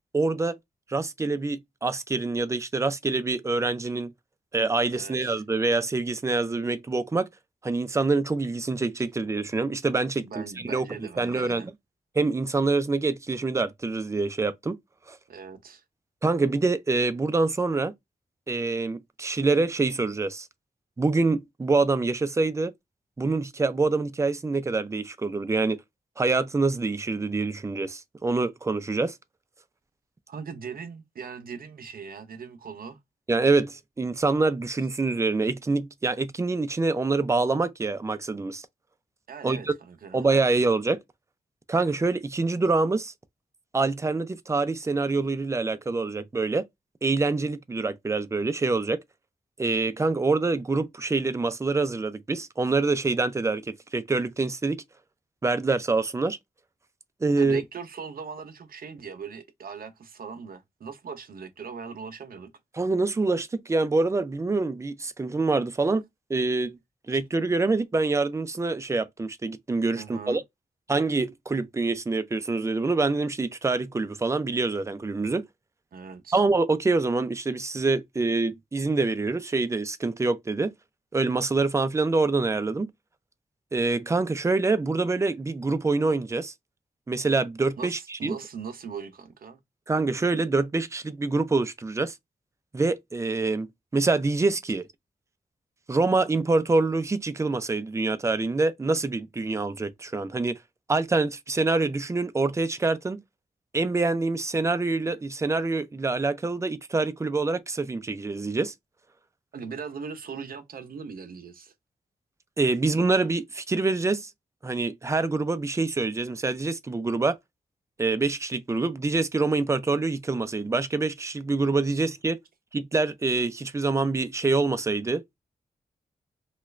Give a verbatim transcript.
Orada rastgele bir askerin ya da, işte, rastgele bir öğrencinin, eee, ailesine Evet. yazdığı veya sevgilisine yazdığı bir mektubu okumak, hani, insanların çok ilgisini çekecektir diye düşünüyorum. İşte, ben çektim, sen Ben ne bence okudun, de sen var, ne aynen. öğrendin? Hem insanlar arasındaki etkileşimi de arttırırız diye şey yaptım. Evet. Kanka bir de, eee, buradan sonra, emm, kişilere şeyi soracağız. Bugün bu adam yaşasaydı bunun hikâ bu adamın hikâyesi ne kadar değişik olurdu? Yani hayatı nasıl değişirdi diye düşüneceğiz. Onu konuşacağız. Kanka derin, yani derin bir şey ya, derin bir konu. Yani evet, insanlar düşünsün üzerine. Etkinlik ya, etkinliğin içine onları bağlamak ya maksadımız. Yani O yüzden evet o kanka. bayağı iyi olacak. Kanka şöyle ikinci durağımız alternatif tarih senaryolarıyla alakalı olacak böyle. Eğlencelik bir durak biraz böyle şey olacak. Ee, kanka orada grup şeyleri masaları hazırladık biz. Onları da şeyden tedarik ettik. Rektörlükten istedik. Verdiler sağ olsunlar. Ya Ee, rektör son zamanlarda çok şeydi ya, böyle alakasız falan da. Nasıl ulaştınız rektöre? Bayağıdır ulaşamıyorduk. kanka nasıl ulaştık? Yani bu aralar bilmiyorum bir sıkıntım vardı falan. Ee, rektörü göremedik. Ben yardımcısına şey yaptım işte gittim Hı görüştüm falan. hı. Hangi kulüp bünyesinde yapıyorsunuz dedi bunu. Ben dedim işte İTÜ Tarih Kulübü falan biliyor zaten kulübümüzü. Evet. Tamam o- okey o zaman işte biz size e, izin de veriyoruz. Şey de sıkıntı yok dedi. Öyle masaları falan filan da oradan ayarladım. E, kanka şöyle burada böyle bir grup oyunu oynayacağız. Mesela dört beş Nasıl kişi. nasıl nasıl bir oyun kanka? Kanka şöyle dört beş kişilik bir grup oluşturacağız. Ve e, mesela diyeceğiz ki Roma İmparatorluğu hiç yıkılmasaydı dünya tarihinde nasıl bir dünya olacaktı şu an? Hani alternatif bir senaryo düşünün, ortaya çıkartın. En beğendiğimiz senaryoyla senaryoyla alakalı da İTÜ Tarih Kulübü olarak kısa film çekeceğiz diyeceğiz. Kanka biraz da böyle soru cevap tarzında mı ilerleyeceğiz? Ee, biz bunlara bir fikir vereceğiz. Hani her gruba bir şey söyleyeceğiz. Mesela diyeceğiz ki bu gruba beş kişilik bir grup. Diyeceğiz ki Roma İmparatorluğu yıkılmasaydı. Başka beş kişilik bir gruba diyeceğiz ki Hitler e, hiçbir zaman bir şey olmasaydı.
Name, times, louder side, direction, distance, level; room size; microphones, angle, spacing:
voice 1, 0.1-0.6 0.9-4.1 4.5-7.3 7.6-11.7 12.2-14.8 15.1-15.2 16.2-17.9 18.5-20.5 21.0-22.7 23.2-25.8 26.2-29.2 33.3-38.6 39.4-39.7 40.1-41.0 41.7-43.1 43.7-46.6 47.0-49.0 49.6-54.8 55.4-56.4 57.2-57.6 62.7-66.0 66.3-66.8 67.1-70.4 70.9-75.5 76.3-80.7 81.1-82.9 83.7-86.5 87.1-88.4 89.9-92.2 92.7-94.9 95.9-100.6 100.9-103.2 103.7-108.7 112.6-114.3 114.6-117.4 118.0-122.4 122.7-125.3, right 3 dB, 20° right, 0.3 m, -25 dB
voice 2, 4.9-5.4 10.2-11.7 15.3-15.8 30.3-33.0 39.3-40.3 57.3-62.5 70.0-70.4 75.9-76.4 87.8-89.6 109.5-111.7 121.9-122.0, right 6 dB, 65° right, 0.7 m, -40 dB
2.9 x 2.4 x 3.0 m
wide cardioid pair, 145°, 16 cm